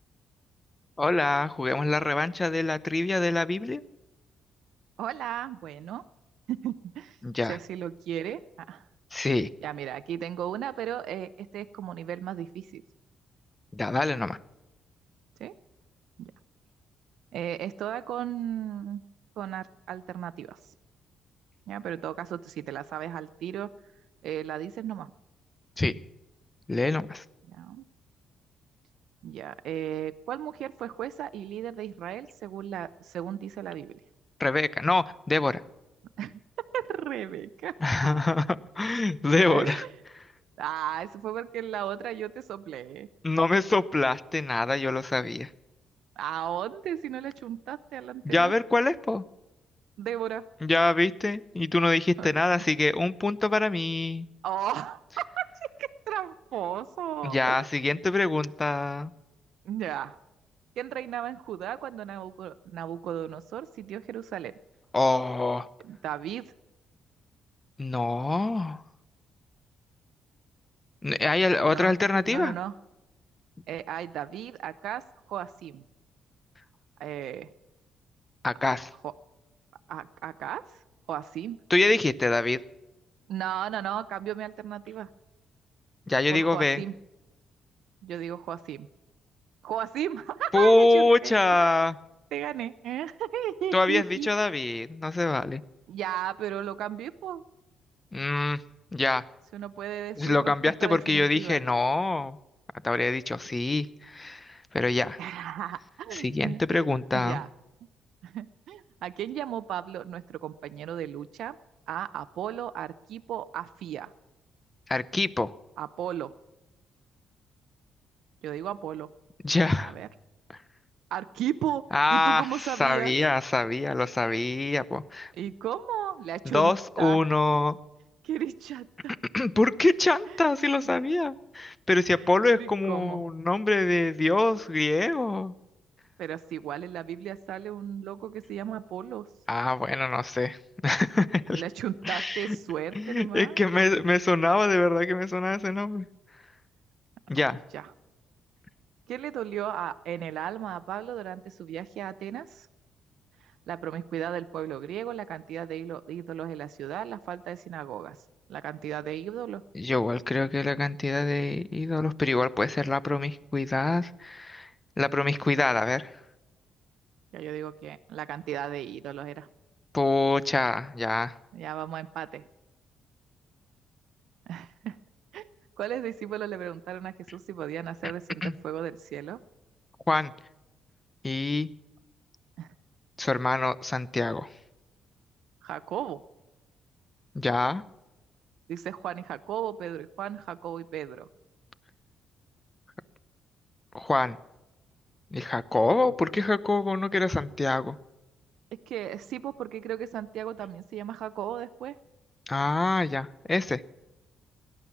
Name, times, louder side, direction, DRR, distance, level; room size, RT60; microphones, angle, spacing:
voice 1, 1.0-3.8 7.2-7.6 9.1-9.5 13.7-14.4 25.8-25.9 26.7-27.2 34.4-35.6 37.8-38.4 38.8-39.8 43.2-45.5 48.2-49.2 50.6-54.3 57.2-59.1 64.9-65.7 67.8-68.8 71.0-72.5 78.4-78.9 81.7-82.6 86.1-86.8 90.5-92.0 93.7-95.6 98.1-98.6 98.9-99.2 100.2-102.4 102.8-105.2 106.1-107.4 114.9-115.5 119.4-119.9 121.9-122.4 122.8-125.3 126.5-127.8 129.3-135.5 139.5-140.6 140.8-141.6 142.0-142.6 142.9-146.1 147.3-147.6 159.7-164.7 165.0-166.1 169.9-171.3 178.4-178.5 180.1-180.3 181.2-181.7 183.2-184.5 187.3-187.8 193.9-194.4 195.3-198.0 202.5-203.9, left 2 dB, 20° left, 18 dB, 0.8 m, -25 dB
voice 2, 5.0-6.0 6.5-7.2 7.5-8.4 8.7-8.8 9.6-12.8 15.4-15.5 16.2-16.3 17.3-19.0 19.4-20.6 21.7-23.7 24.2-25.1 27.5-27.8 29.2-34.0 36.2-36.4 36.7-37.7 39.4-39.9 40.6-43.1 46.2-48.5 50.0-50.4 52.2-52.3 54.4-57.7 59.6-60.2 60.8-64.5 65.8-66.4 71.7-71.9 72.3-72.7 73.7-75.0 75.3-75.8 77.0-77.5 79.0-79.1 79.9-80.8 81.1-81.6 83.3-85.1 86.3-86.9 88.0-88.9 89.6-91.7 92.3-94.3 95.9-97.4 99.5-100.5 100.8-101.6 105.2-107.5 108.2-111.6 111.9-114.1 115.8-116.3 118.4-119.1 119.8-120.1 121.1-121.8 122.1-123.1 125.3-126.7 127.0-127.2 128.2-129.2 130.3-130.4 132.1-133.3 136.2-139.3 141.5-143.6 147.7-147.9 149.1-152.7 153.4-158.2 158.5-159.6 167.3-169.5 171.5-172.4 174.5-175.0 175.3-175.5 175.8-179.4 182.6-182.7 185.6-186.2 188.7-191.3 196.0-196.1 198.9-202.0, right 11 dB, 75° right, 11 dB, 0.6 m, -35 dB
17.5 x 11.0 x 7.1 m, 1.0 s
cardioid pair, 90°, 0 cm